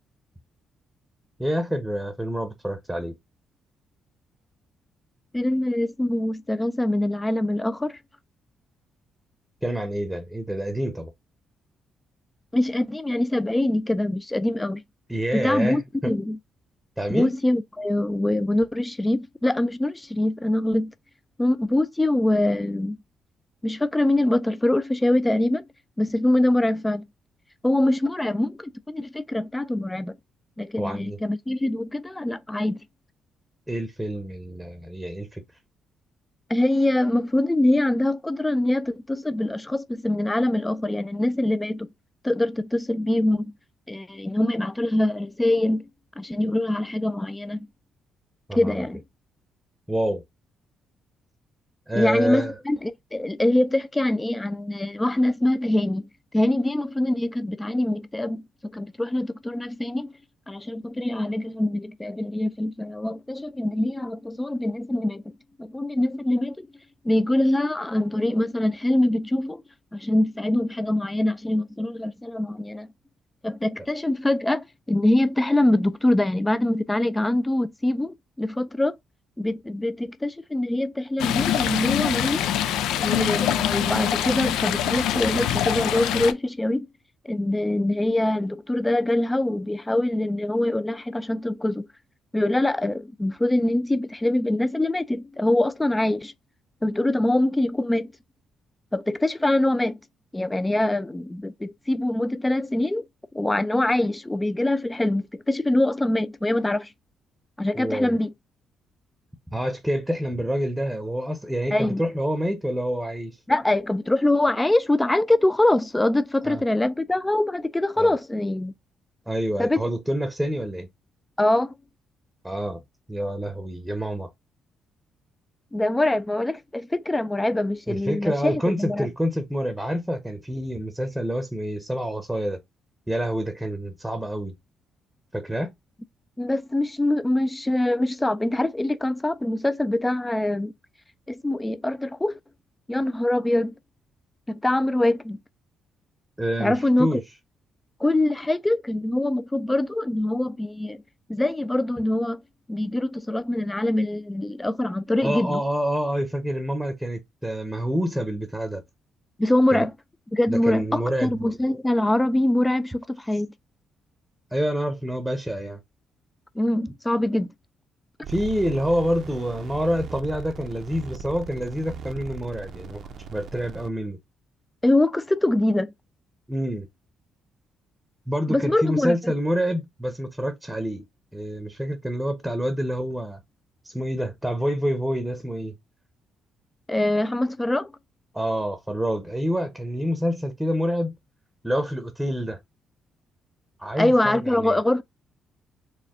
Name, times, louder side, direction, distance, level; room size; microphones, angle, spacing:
voice 1, 1.4-3.1 9.6-11.1 15.1-16.1 17.0-17.3 30.8-31.2 33.7-35.4 48.5-48.9 49.9-50.2 51.9-52.5 107.7-108.2 109.5-113.4 116.4-116.6 118.0-118.1 119.3-120.9 122.4-122.8 123.1-124.3 127.9-132.6 133.1-134.5 135.3-135.7 146.4-147.2 155.2-158.8 159.7-159.8 160.5-161.5 164.5-165.8 168.3-173.0 173.3-174.2 176.5-176.9 178.3-181.1 181.3-183.4 183.8-185.7 188.3-191.1 191.6-192.6 193.8-194.8, equal, 5° right, 0.8 m, -27 dB
voice 2, 5.3-8.0 12.5-14.8 15.3-16.4 17.1-20.9 21.4-23.0 23.6-25.7 26.0-27.0 27.6-30.2 30.6-32.8 36.5-41.9 42.2-43.5 43.9-45.9 46.2-47.7 48.6-49.0 51.9-56.0 56.3-58.4 58.7-60.1 60.5-65.3 65.6-66.7 67.0-69.6 69.9-72.9 73.4-79.0 79.4-82.4 83.0-86.9 87.2-91.9 92.3-96.3 96.8-98.1 98.9-100.0 100.3-103.0 103.3-106.9 107.6-108.3 111.7-112.0 113.5-118.7 119.6-119.8 121.4-121.7 125.7-129.1 136.4-140.7 141.3-142.4 142.9-143.7 144.5-145.4 146.6-147.2 148.0-151.0 151.3-152.4 152.7-155.6 159.4-159.9 160.3-163.5 166.6-167.5 174.8-175.9 178.5-179.2 186.9-187.9 194.0-195.0, left 1 dB, 15° left, 0.3 m, -24 dB
Stream, 81.2-86.3, left 11 dB, 90° left, 0.4 m, -24 dB
sound 1, 168.2-173.9, right 6 dB, 65° right, 0.6 m, -39 dB
4.2 x 2.2 x 3.7 m
cardioid pair, 90°, 0 cm